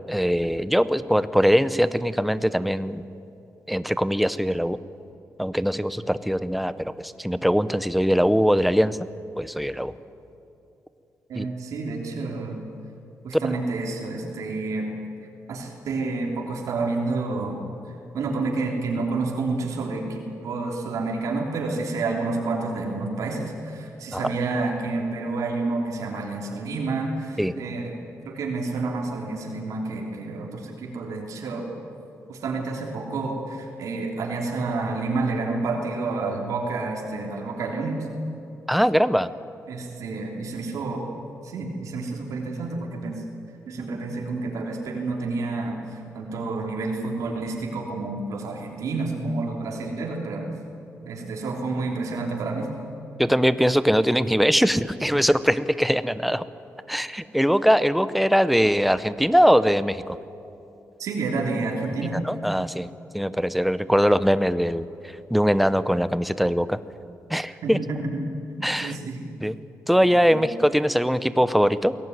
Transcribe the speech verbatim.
Eh, yo, pues por, por herencia, técnicamente también, entre comillas, soy de la U, aunque no sigo sus partidos ni nada, pero pues si me preguntan si soy de la U o de la Alianza, pues soy de la U. ¿Y Eh, sí, de hecho, tú eres- justamente eso, este, hace poco estaba viendo, bueno, pone que, que no conozco mucho sobre equipos sudamericanos, pero sí sé algunos cuantos de algunos países. Sí Ajá, sabía que en Perú hay uno que se llama Alianza Lima, sí, eh, creo que me suena más a Alianza Lima que, que otros equipos. De hecho, justamente hace poco eh, Alianza Lima le ganó un partido al Boca, este, al Boca Juniors. ah, caramba, Este, y se me hizo, sí, y se me hizo súper interesante porque pens- yo siempre pensé como que tal vez Perú no tenía tanto nivel futbolístico como los argentinos o como los brasileños, pero este, eso fue muy impresionante para mí. yo también pienso que no tienen nivel, que me sorprende que hayan ganado. ¿El Boca, el Boca era de Argentina o de México? Sí, era de Argentina, Argentina. ¿no? Ah, sí, sí me parece. Recuerdo los memes del, de un enano con la camiseta del Boca. Sí. ¿Tú allá en México tienes algún equipo favorito?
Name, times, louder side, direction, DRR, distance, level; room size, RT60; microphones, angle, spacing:
voice 1, 0.1-3.0 3.7-4.8 5.4-9.0 9.4-9.9 11.3-11.5 13.3-13.5 24.1-24.3 27.4-27.5 38.7-39.3 53.2-56.4 56.9-60.2 62.2-62.9 63.1-66.8 67.3-67.8 68.6-69.0 69.4-69.5 69.9-72.0, equal, ahead, 14 dB, 0.7 m, -21 dB
voice 2, 11.3-12.6 13.2-14.9 15.5-17.6 18.1-27.9 28.2-31.7 32.3-38.1 39.7-41.0 41.4-43.2 43.6-50.5 51.0-52.7 61.0-62.2 67.6-68.3 68.8-69.2 69.9-70.0 70.3-70.5, right 3 dB, 80° right, 0 dB, 3.2 m, -29 dB
22.0 x 17.5 x 9.5 m, 2.7 s
wide cardioid pair, 135°, 6 cm